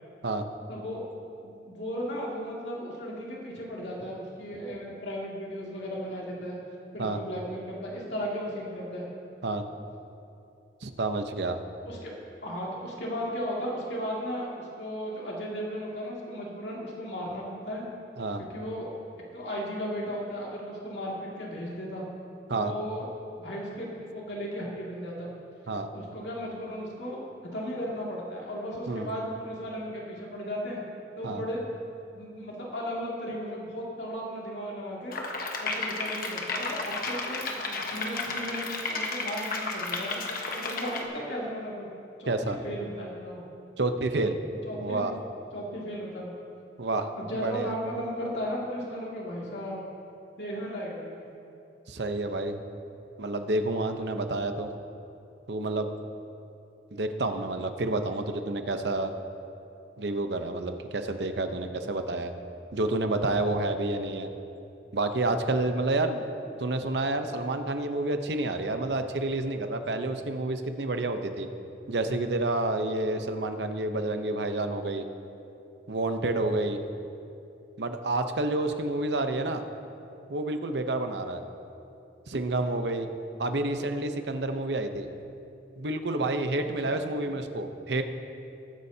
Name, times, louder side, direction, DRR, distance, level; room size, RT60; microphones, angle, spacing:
voice 1, 0.7-1.1 1.4-6.6 6.9-9.0 11.9-12.1 12.4-17.8 18.4-18.9 19.3-22.0 22.5-23.1 23.4-25.3 25.9-27.2 27.5-30.8 31.2-31.6 32.1-35.1 35.6-40.2 40.5-41.9 42.2-43.4 44.7-45.0 45.5-46.3 47.2-49.8 50.4-51.2 86.8-87.0, equal, 80° left, -4 dB, 2.3 m, -35 dB
voice 2, 10.8-11.6 18.2-18.4 22.5-22.7 25.7-25.9 28.9-29.1 31.2-31.4 42.3-42.6 43.8-44.4 44.8-45.1 46.8-47.1 47.3-47.7 51.9-52.7 53.2-54.7 55.5-55.9 56.9-59.1 60.0-62.3 62.7-64.3 64.9-66.3 66.6-71.5 71.9-75.0 75.9-76.8 77.8-79.6 80.3-81.4 82.3-83.1 83.4-85.1 85.8-88.0, right 2 dB, 75° right, 7 dB, 0.8 m, -29 dB
sound 1, 35.1-41.0, left 3 dB, 55° left, 1.2 m, -33 dB
20.0 x 9.8 x 2.8 m, 2.7 s
head